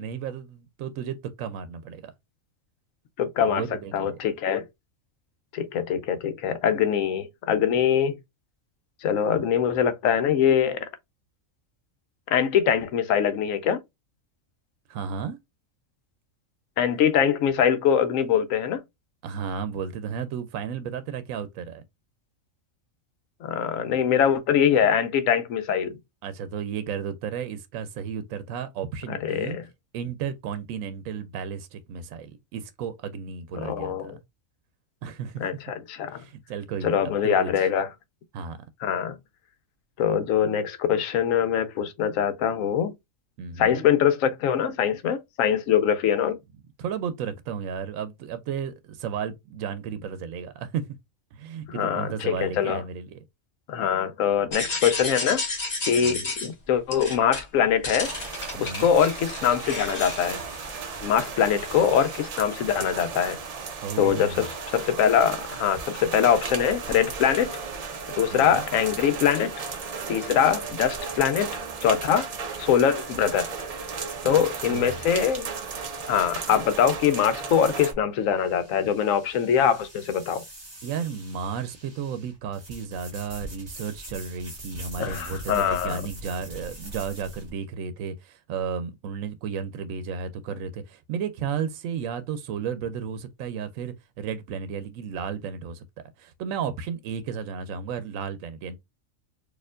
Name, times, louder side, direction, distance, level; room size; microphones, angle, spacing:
voice 1, 0.0-2.1 3.5-4.2 14.9-15.4 19.2-21.8 26.2-29.6 29.9-34.1 35.0-35.5 36.1-37.7 38.3-38.6 43.4-43.8 46.8-50.9 51.3-53.2 56.0-56.2 58.5-58.9 63.8-64.5 68.3-68.6 74.7-75.0 80.8-95.8 96.2-98.8, right 7 dB, 85° right, 1.0 m, -33 dB
voice 2, 3.2-3.6 3.9-4.6 5.5-8.2 9.0-10.9 12.3-13.8 16.8-18.8 23.4-26.0 29.1-29.6 33.6-34.2 35.4-36.2 36.8-37.9 38.8-39.2 40.0-42.9 43.6-46.4 51.7-52.8 53.7-55.4 55.9-58.1 58.6-60.4 61.0-63.4 64.0-67.5 68.2-69.5 70.1-71.5 71.8-72.3 72.6-73.5 74.2-75.5 76.1-80.4 85.0-86.0, left 8 dB, 85° left, 1.0 m, -23 dB
sound 1, 54.5-56.5 56.9-57.4 57.8-61.2 61.6-62.2, left 3 dB, 35° left, 1.1 m, -32 dB
sound 2, 58.0-77.9, right 5 dB, 50° right, 0.4 m, -35 dB
sound 3, 77.9-87.5, right 1 dB, 20° right, 1.3 m, -43 dB
4.3 x 2.7 x 2.4 m
omnidirectional pair, 1.4 m